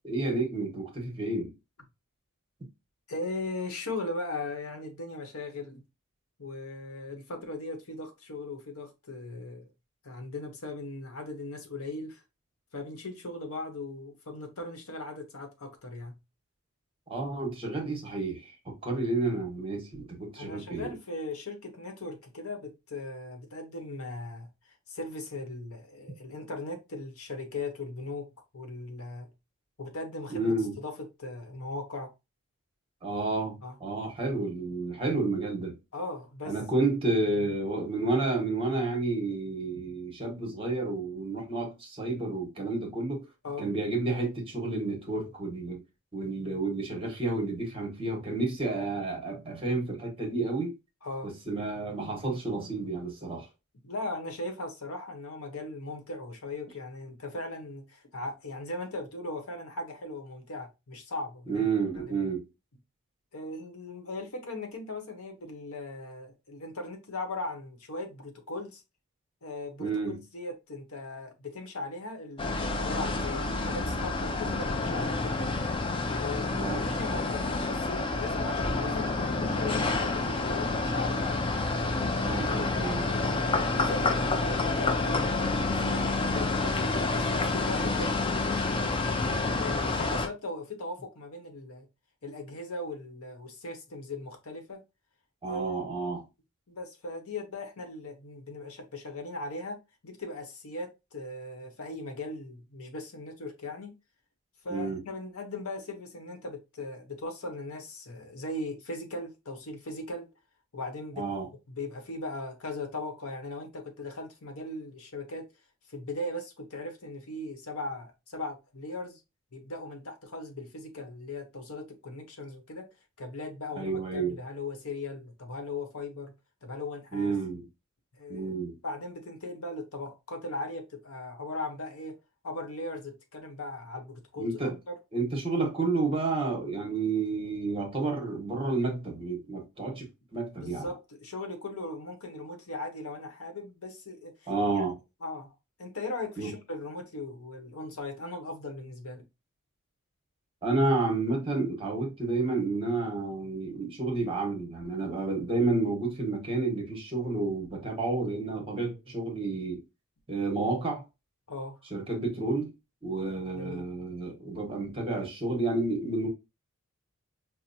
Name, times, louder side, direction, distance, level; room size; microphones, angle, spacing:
voice 1, 0.0-1.5 17.1-20.9 30.3-30.8 33.0-35.8 36.4-43.2 43.6-45.8 46.1-50.7 51.2-53.5 61.5-62.5 69.8-70.2 76.5-76.8 82.2-83.1 95.4-96.2 104.7-105.0 111.2-111.5 123.8-124.4 127.1-127.6 128.3-128.8 134.4-134.8 135.1-140.0 140.3-140.9 144.5-145.0 146.4-146.5 150.6-159.8 160.3-161.0 161.9-162.7 163.0-166.3, right 3 dB, 25° right, 1.1 m, -30 dB
voice 2, 3.1-5.8 6.4-9.7 10.0-12.2 12.7-16.2 20.4-28.3 28.5-29.3 29.8-30.5 30.8-32.1 33.6-33.8 35.9-36.8 37.4-37.5 43.4-43.7 51.0-51.3 53.8-61.7 62.1-62.2 63.3-68.8 69.4-75.6 76.1-81.2 83.1-83.3 83.8-89.0 89.2-91.9 92.2-94.8 95.5-95.9 96.7-104.0 104.6-110.3 110.7-111.2 111.7-115.5 115.9-119.2 119.5-122.9 123.2-126.3 126.6-127.3 128.2-128.5 128.8-132.2 132.4-134.9 140.6-144.8 145.2-145.5 145.8-149.2 161.5-161.7 163.5-163.8, left 2 dB, 75° left, 0.9 m, -38 dB
sound 1, 72.4-90.3, left 3 dB, 25° left, 0.4 m, -28 dB
5.8 x 2.1 x 2.6 m
head